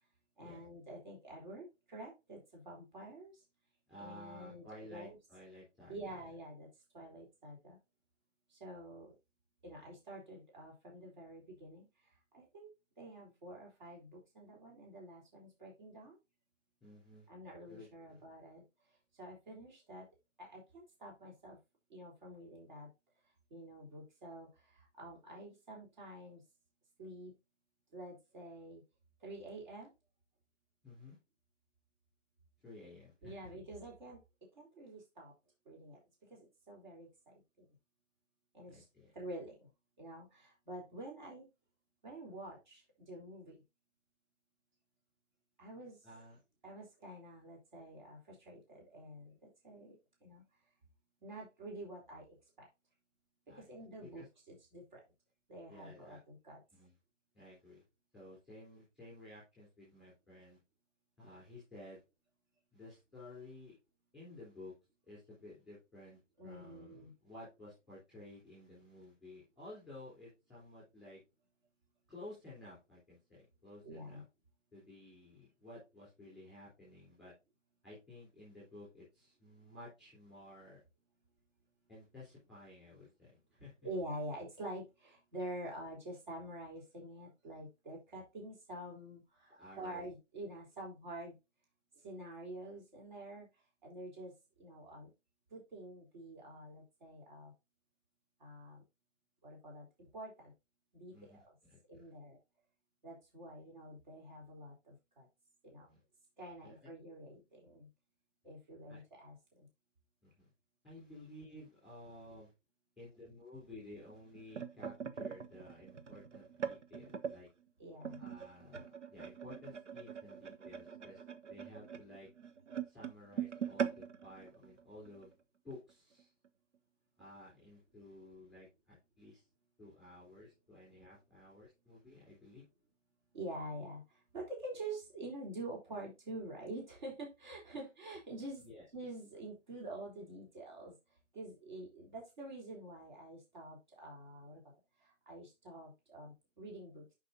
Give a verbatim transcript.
Yeah. and I think Edward, correct? It's a vampires, Uh, and Twilight, Rose. Twilight Saga. Yeah, yeah, that's Twilight Saga. So, you know, I started uh, from the very beginning. I think they have four or five books in that one, and the last one is Breaking Dawn. Mm-hmm. I'm not really Good, sure good. about it. So I finished that. I, I can't stop myself, you know, from reading that, you know, book. So um, I sometimes sleep, let's say, three a m. Mm-hmm. three a m. Yeah, because I can't, I can't really stop reading it. It's because it's so very exciting and I it's see. thrilling, you know. But when I when I watched the movie, I was Uh, I was kind of, let's say, uh, frustrated and, let's say, you know, not really what I expect. Because I in see. the Because books, it's different. They yeah, have a lot that, of guts. mm, I agree. So same same reactions with my friend. Uh, he said the story in the books is a bit different from Mm, what was portrayed in the movie, although it's somewhat like close enough, I can say, close yeah. enough to the what was really happening. But I think in the book it's much more intensifying, I would say. Yeah, yeah. It's like they're uh, just summarizing it. Like they're cutting some Arrows. hard, you know, some hard scenarios in there, and they're just, you know, um, putting the, uh, let's say, uh, um, what do you call that? Important Mm-hmm. details That's in right. there. That's why, you know, they have a lot of cuts. You know, Mm. it's kind of I, I, infuriating if you're going I, to ask me. mhm. I believe uh, in the movie they only capture the important details, like Yeah. uh, yeah, important scenes and details, because they have to like summarize all the five. I mean, all the books uh, into like at least two hours, two and a half hours movie, I believe. Yeah, yeah. But they can just, you know, do a part two, right? And just Yeah. just include all the details. Because that's the reason why I stopped uh what about it? I stopped um, reading books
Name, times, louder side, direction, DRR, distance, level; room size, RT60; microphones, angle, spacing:
voice 1, 0.4-3.3 4.0-5.2 5.9-6.7 6.9-7.8 8.5-9.1 9.6-11.9 12.3-12.7 13.0-16.2 17.3-18.6 19.2-20.1 20.4-21.6 21.9-22.9 23.5-26.4 27.0-27.3 27.9-28.8 29.2-29.9 33.2-34.2 34.6-35.3 35.7-36.0 36.3-37.1 37.6-37.7 38.5-38.9 39.1-39.6 40.0-41.5 42.0-43.6 45.6-46.0 46.6-49.3 49.6-50.0 50.2-50.4 51.2-52.2 53.6-55.0 55.5-56.6 66.4-67.1 73.8-74.2 83.8-91.3 92.0-93.5 93.8-94.3 94.6-95.1 95.5-97.5 98.4-98.8 99.4-100.5 100.9-101.4 101.9-102.4 103.0-105.3 105.6-105.9 106.4-107.9 108.4-109.7 117.8-118.2 133.3-134.0 134.3-138.6 138.9-140.9 141.3-144.6 145.0-147.0, right 1 dB, 40° right, -2 dB, 3.8 m, -47 dB
voice 2, 3.9-6.2 16.8-17.3 17.7-18.2 30.8-31.2 32.6-33.3 38.7-39.1 46.0-46.4 53.5-53.7 54.0-54.3 55.7-56.2 56.7-56.9 57.3-57.8 58.1-60.6 61.2-62.0 62.7-63.7 64.1-64.7 65.0-71.2 72.1-74.2 74.7-77.3 77.8-80.8 81.9-83.7 89.5-90.1 101.1-102.1 105.9-106.0 106.6-106.9 108.9-109.0 110.2-110.5 110.8-112.5 113.0-117.5 118.2-121.2 121.5-122.3 122.9-125.4 125.6-126.3 127.2-129.4 129.8-132.6 138.6-138.8, left 2 dB, ahead, -9 dB, 3.5 m, -54 dB
sound 1, 114.1-117.4 118.0-125.3 125.7-125.9 126.2-126.5 127.2-127.3, right 7 dB, 70° right, 1.4 m, -42 dB
12.5 x 5.4 x 2.7 m, 0.25 s
hypercardioid pair, 175°, 37 cm